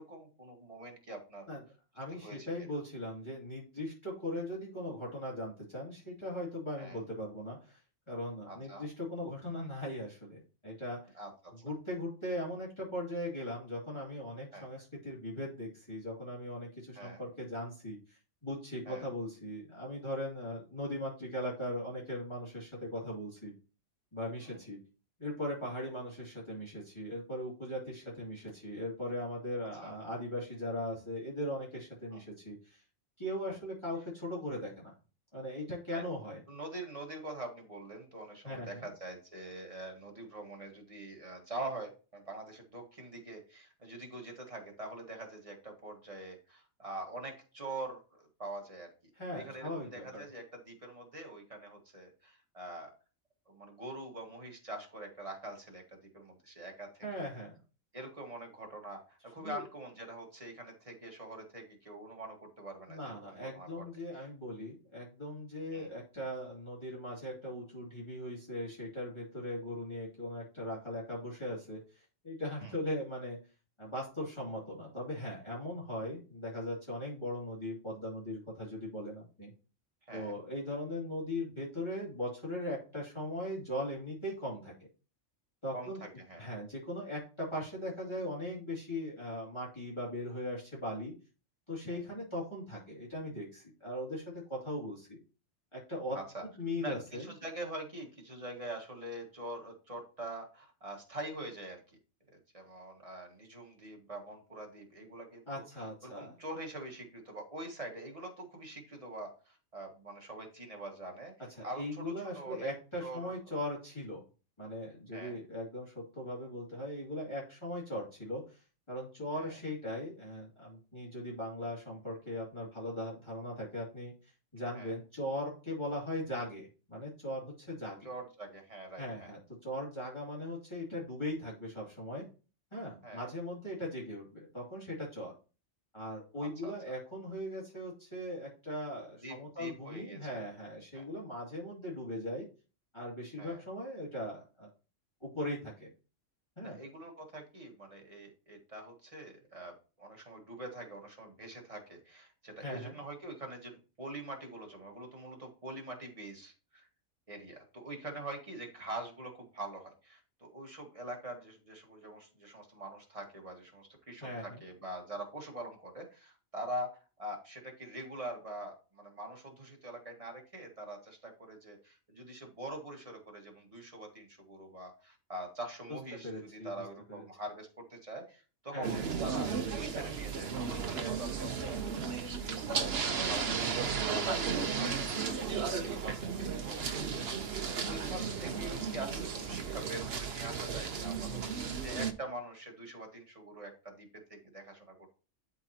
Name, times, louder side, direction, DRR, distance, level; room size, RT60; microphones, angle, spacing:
voice 1, 0.0-1.5 2.2-2.7 6.8-7.0 8.5-8.9 11.2-11.5 14.5-14.7 17.0-17.2 18.9-19.1 24.4-24.5 29.8-30.0 32.1-32.2 33.5-33.6 35.9-36.0 36.5-48.9 49.3-52.9 53.5-57.1 57.9-63.8 65.7-65.9 72.6-72.8 80.1-80.4 85.7-86.4 91.9-92.1 96.1-96.4 96.8-101.8 102.5-105.6 106.0-111.3 111.6-112.7 113.0-113.3 115.1-115.4 119.3-119.6 124.7-124.9 128.0-129.3 133.0-133.3 136.6-136.7 139.2-140.4 140.9-141.0 143.4-143.6 146.6-156.9 157.3-182.1 182.4-195.1, right 1 dB, 30° right, 1 dB, 1.8 m, -44 dB
voice 2, 1.9-7.8 8.1-11.0 11.6-23.5 24.1-24.8 25.2-32.8 33.2-34.9 35.3-36.4 38.4-38.9 49.1-50.2 57.0-57.6 59.4-59.6 62.9-73.4 73.8-79.5 80.1-84.7 85.6-86.0 86.4-91.1 91.7-95.2 95.7-96.2 96.6-97.3 105.5-106.3 111.6-114.2 114.6-124.1 124.5-128.1 129.0-132.3 132.7-135.3 135.9-142.5 142.9-144.7 145.2-145.9 146.6-146.8 152.6-153.0 164.2-164.6 176.1-176.7 177.1-177.2 178.7-179.1, left 1 dB, 25° left, -6 dB, 2.5 m, -39 dB
sound 1, 178.8-192.1, right 6 dB, 60° right, 1.0 m, -34 dB
12.0 x 4.1 x 2.9 m, 0.34 s
omnidirectional pair, 1.3 m